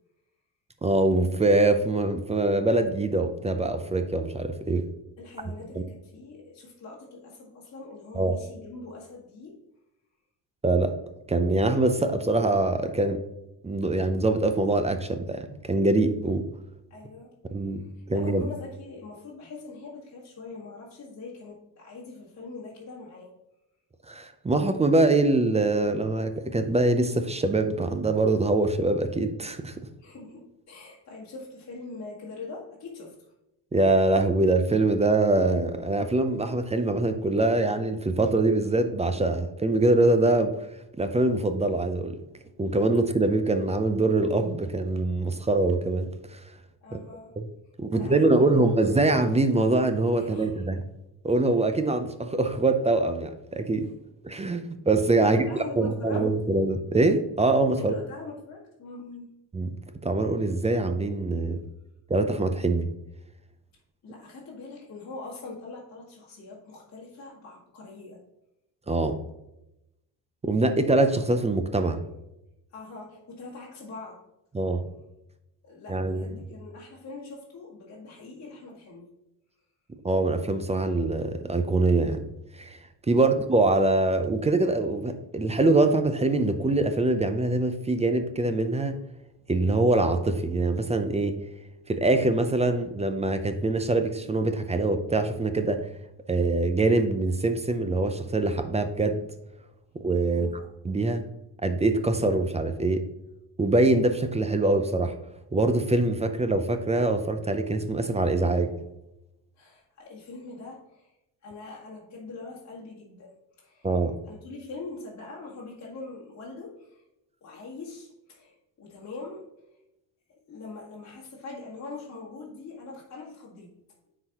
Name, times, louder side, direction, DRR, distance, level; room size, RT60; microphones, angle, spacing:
voice 1, 0.8-4.8 5.8-5.9 8.1-8.4 10.6-10.9 11.3-13.2 13.6-16.4 17.5-17.8 18.1-18.4 24.1-29.8 33.7-40.5 41.0-42.2 42.6-46.4 46.9-47.0 47.4-47.5 47.8-50.8 51.2-53.9 54.2-57.9 59.5-59.7 60.0-61.6 62.1-62.9 68.9-69.2 70.4-72.0 74.5-74.8 75.9-76.4 80.0-82.2 82.6-82.8 83.1-89.0 89.5-91.4 91.9-95.8 96.3-99.2 99.9-100.5 100.8-101.2 101.6-103.0 103.6-105.1 105.5-108.7 113.8-114.2, right 2 dB, 15° right, 8 dB, 0.5 m, -24 dB
voice 2, 5.2-9.6 16.9-17.3 17.6-23.3 30.0-33.1 46.8-47.3 47.9-48.8 50.2-50.6 55.2-56.3 57.8-59.3 64.0-68.2 72.7-74.2 75.6-79.1 100.3-100.7 109.6-111.1 111.4-117.0 117.4-119.5 120.3-123.7, left 3 dB, 35° left, -5 dB, 1.7 m, -42 dB
9.4 x 4.1 x 2.9 m, 0.90 s
cardioid pair, 100°, 46 cm